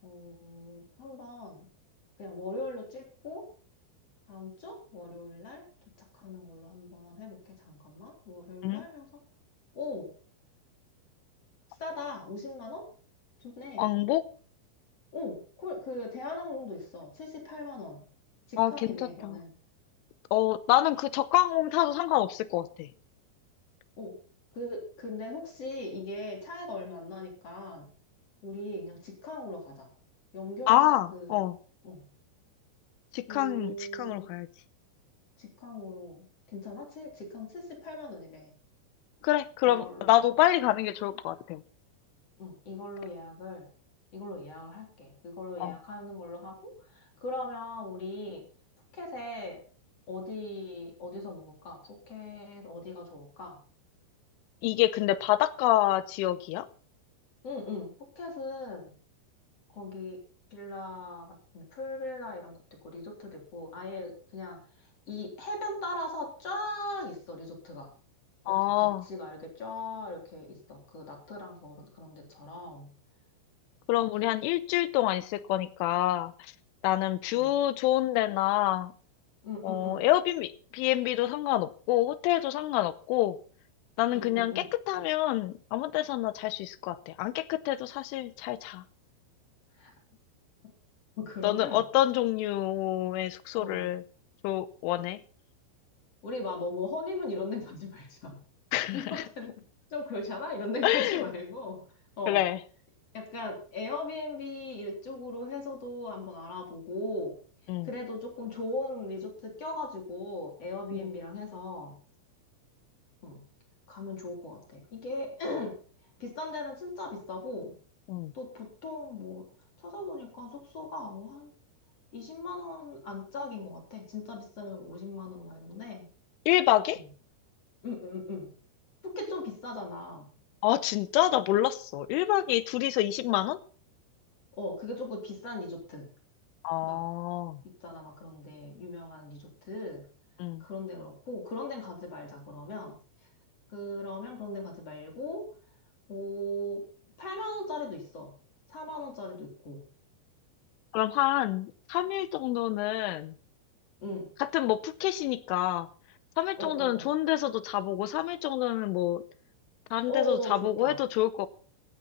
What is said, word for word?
어, 한번 그냥 월요일로 찍고 다음 주 월요일날 도착하는 걸로 한번 해볼게. 잠깐만. 월요일날 해서 오! 싸다. 오십만 원? 좋네. 왕복? 오! 그 대한항공도 있어. 칠십팔만 원. 아, 직항이네. 괜찮다. 이거는. 어, 나는 그 저가항공 타도 상관없을 것 같아. 오! 그, 근데 혹시 이게 차이가 얼마 안 나니까 우리 그냥 직항으로 가자. 연결 아, 그 어, 어, 직항, 직항으로 그 가야지. 직항으로 괜찮아? 치- 직항 칠십팔만 원이래. 그래, 그럼 이걸로. 나도 빨리 가는 게 좋을 것 같아. 응, 이걸로 예약을 이걸로 예약을 할게. 이걸로 어, 예약하는 걸로 하고 그러면 우리 푸켓에 어디 어디서 먹을까? 푸켓 어디가 좋을까? 이게 근데 바닷가 지역이야? 응, 응. 푸켓은 거기 빌라 같은 풀빌라 이런 것도 있고 리조트도 있고 아예 그냥 이 해변 따라서 쫙 있어 리조트가. 이렇게 아, 비치가 이렇게 쫙 이렇게 있어. 그 나트랑 그런 그런 데처럼. 그럼 우리 한 일주일 동안 있을 거니까 나는 응, 뷰 좋은 데나 응, 응, 어, 응. 에어비앤비도 상관없고 호텔도 상관없고 나는 응, 응, 그냥 응. 깨끗하면 아무 데서나 잘 수 있을 것 같아. 안 깨끗해도 사실 잘 자. 너는 그러면 어떤 종류의 어 숙소를 조- 원해? 우리 막 너무 허니문 이런 데 가지 말자. 이번에는 좀 그렇잖아? 이런 데 가지 말고 어 그래. 약간 에어비앤비 이쪽으로 해서도 한번 알아보고 응. 그래도 조금 좋은 리조트 껴가지고 응. 에어비앤비랑 해서 음, 가면 좋을 것 같아. 이게 비싼 데는 진짜 비싸고 응. 또 보통 뭐 찾아보니까 숙소가 뭐한 이십만 원 안짝인 것 같아. 진짜 비싸면 오십만 원 말고네. 일 박에? 응, 응, 응, 응. 푸켓 좀 비싸잖아. 아, 진짜? 나 몰랐어. 일 박에 둘이서 이십만 원? 어, 그게 조금 비싼 리조트. 막 아, 있잖아, 막 그런데 유명한 리조트 응. 그런 데 그렇고 그런 데는 가지 말자. 그러면 그러면 그런 데 가지 말고 오 팔만 원짜리도 있어. 사만 원짜리도 있고. 그럼 한 삼 일 정도는 응, 같은 뭐 푸켓이니까 삼 일 어, 정도는 어, 어, 좋은 데서도 자보고 삼 일 정도는 뭐 다른 어, 데서도 어, 자보고 해도 좋다. 좋을 것 같아.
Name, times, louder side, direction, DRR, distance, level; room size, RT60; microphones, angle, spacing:
voice 1, 0.0-1.7 2.2-3.5 4.3-5.6 6.0-9.1 9.7-10.1 11.8-12.9 13.4-13.9 15.1-18.0 18.5-19.5 24.0-24.1 24.5-27.9 28.4-29.9 30.3-31.4 31.8-32.0 33.3-34.3 35.4-38.5 39.7-40.1 42.4-43.7 44.1-48.4 48.9-49.6 50.1-53.6 57.4-58.9 59.7-60.2 60.5-62.6 62.8-64.6 65.1-67.9 68.4-72.9 77.4-77.5 79.4-80.1 84.1-84.7 89.8-89.9 90.6-90.7 91.2-91.8 93.5-93.9 96.2-98.4 98.8-99.6 99.9-101.8 102.2-102.4 103.1-107.3 107.8-112.0 113.2-113.4 113.9-115.7 116.2-117.8 118.3-119.4 119.8-121.5 122.1-126.1 127.0-127.1 127.8-128.5 129.0-130.3 134.6-136.1 136.8-137.0 137.8-140.0 140.6-143.0 143.7-145.5 146.1-146.8 147.2-148.3 148.7-149.8 154.0-154.3 156.6-157.1 160.1-161.0, left 2 dB, 35° left, 1 dB, 4.1 m, -39 dB
voice 2, 13.8-14.2 18.6-19.4 20.3-22.9 30.7-31.6 33.1-34.5 39.2-41.6 45.6-45.8 54.6-56.7 68.5-69.1 73.9-76.3 76.8-78.9 79.6-83.4 84.0-88.8 91.4-94.0 94.4-95.2 98.7-99.2 100.8-101.2 102.3-102.6 107.7-107.9 110.9-111.0 118.1-118.3 126.5-127.0 130.6-133.6 136.6-137.6 140.4-140.7 150.9-153.3 154.4-155.9 156.4-159.2 159.9-161.5, left 15 dB, 85° left, 15 dB, 3.3 m, -27 dB
16.5 x 12.5 x 4.3 m, 0.42 s
omnidirectional pair, 5.6 m